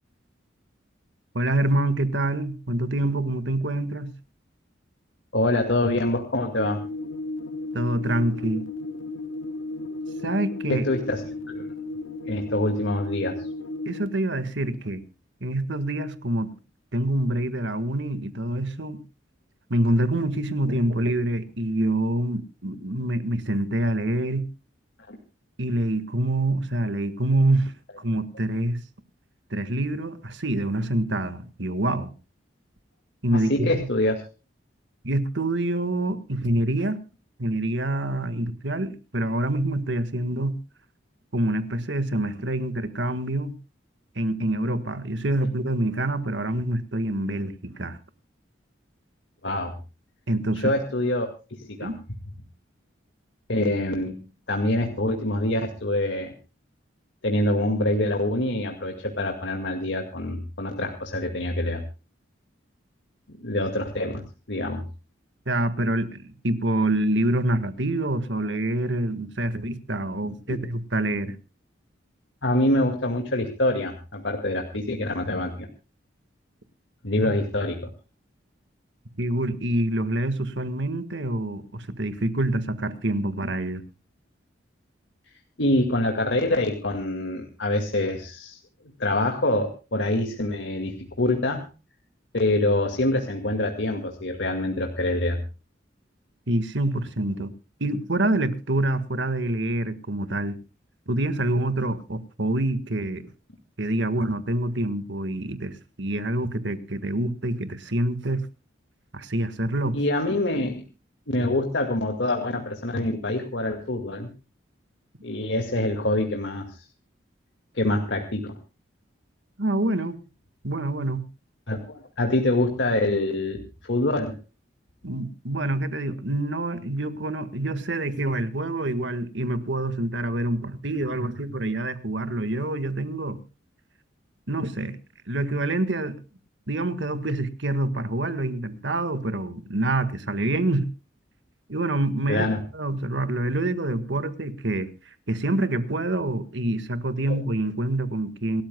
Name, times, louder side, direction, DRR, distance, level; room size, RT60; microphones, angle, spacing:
voice 1, 1.3-4.1 7.7-8.6 10.2-10.8 13.8-15.0 15.4-16.5 16.9-19.0 19.7-24.5 25.6-28.8 29.5-32.1 33.2-33.8 35.0-37.0 37.4-40.6 41.3-43.5 44.1-48.0 50.3-50.7 51.8-52.0 65.4-71.4 77.2-77.3 79.2-83.8 96.5-97.5 97.8-100.6 101.1-103.3 103.8-108.4 109.1-110.0 119.6-120.2 120.6-121.2 125.0-133.4 134.5-135.0 135.3-136.2 136.7-140.9 141.7-142.5 142.7-144.9 145.3-148.6, right 1 dB, 70° right, 11 dB, 1.7 m, -26 dB
voice 2, 5.3-6.8 10.7-11.7 12.3-13.5 25.1-25.2 33.3-34.2 49.4-49.8 50.5-51.3 51.6-51.9 53.5-56.3 57.2-61.8 63.3-64.8 70.5-70.6 72.4-75.7 77.0-77.9 85.6-88.6 89.0-91.7 92.3-95.4 109.9-110.8 111.3-114.3 115.2-116.9 117.7-118.5 121.7-124.3 142.3-142.6 147.3-147.4, left 1 dB, 70° left, 4 dB, 2.0 m, -25 dB
sound 1, 6.6-14.1, left 2 dB, 85° left, 1.5 m, -34 dB
27.5 x 13.5 x 2.3 m, 0.33 s
head